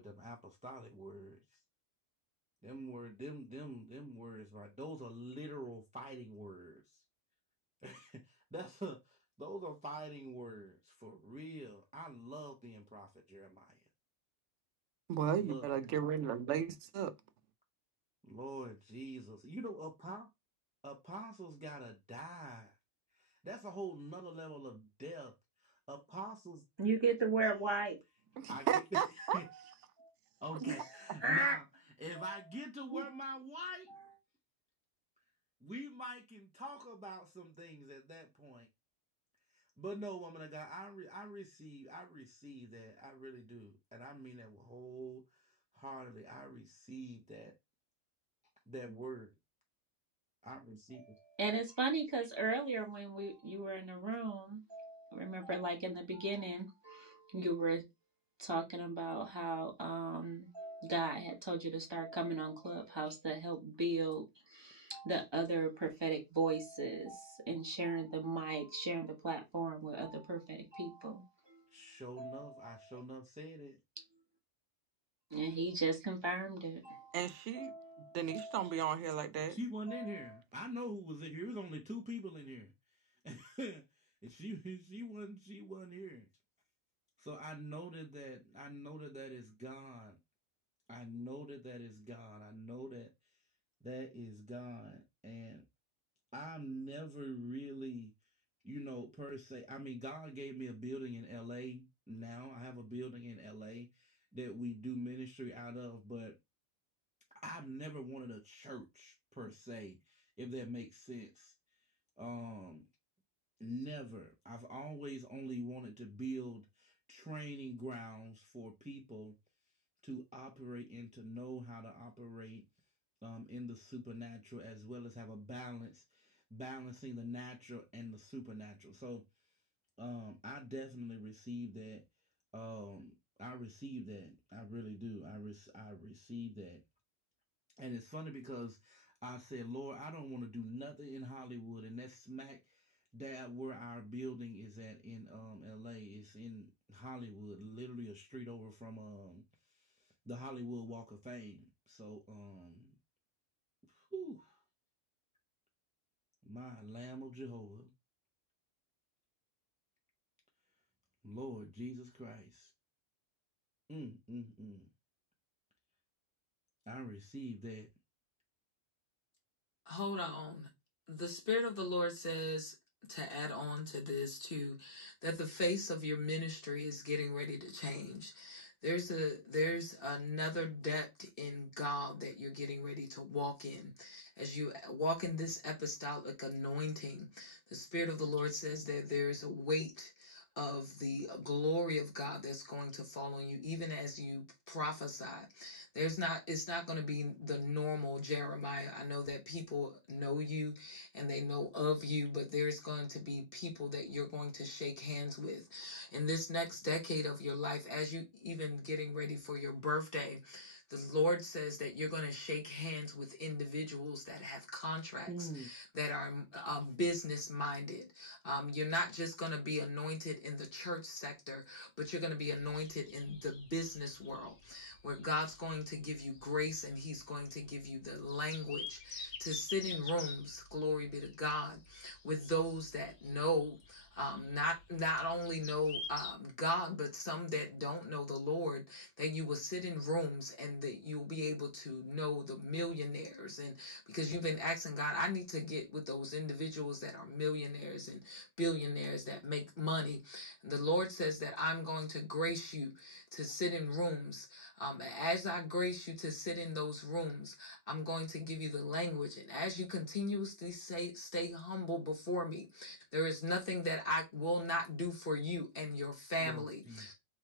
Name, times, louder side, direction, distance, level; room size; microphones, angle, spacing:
voice 1, 0.0-1.4 2.6-7.0 7.8-13.8 15.3-15.7 18.2-20.3 20.8-22.7 23.2-25.3 25.6-26.6 28.5-29.4 30.4-31.6 32.0-33.9 35.6-38.7 39.5-47.5 48.7-49.3 50.4-51.0 63.1-63.2 71.7-73.8 79.5-82.7 83.2-83.8 84.2-86.3 87.2-90.2 90.9-93.1 93.8-95.6 96.3-98.1 98.6-106.3 107.3-111.5 112.2-112.8 113.6-119.3 120.0-122.7 123.2-129.2 130.0-132.0 132.5-136.8 137.8-149.4 150.0-152.9 153.9-154.6 156.4-157.9 161.2-162.7 163.9-164.9 166.9-167.9 215.3-215.7 266.4-267.1, equal, 5° right, 0.7 m, -46 dB
voice 2, 15.1-17.1 28.4-29.4 77.1-77.7 78.1-79.5, right 9 dB, 80° right, 0.9 m, -35 dB
voice 3, 26.8-28.0 30.0-30.1 30.6-30.7 31.2-31.6 32.9-33.0 33.9-34.0 51.4-57.8 58.4-71.2 71.5-71.6 72.2-72.6 75.3-77.2 77.5-78.6 79.9-80.1, right 3 dB, 25° right, 1.1 m, -37 dB
voice 4, 169.9-170.7 171.1-172.7 173.1-267.1, left 2 dB, 55° left, 1.2 m, -37 dB
sound 1, 222.4-236.3, left 5 dB, 75° left, 1.1 m, -48 dB
3.6 x 3.2 x 4.3 m
omnidirectional pair, 1.2 m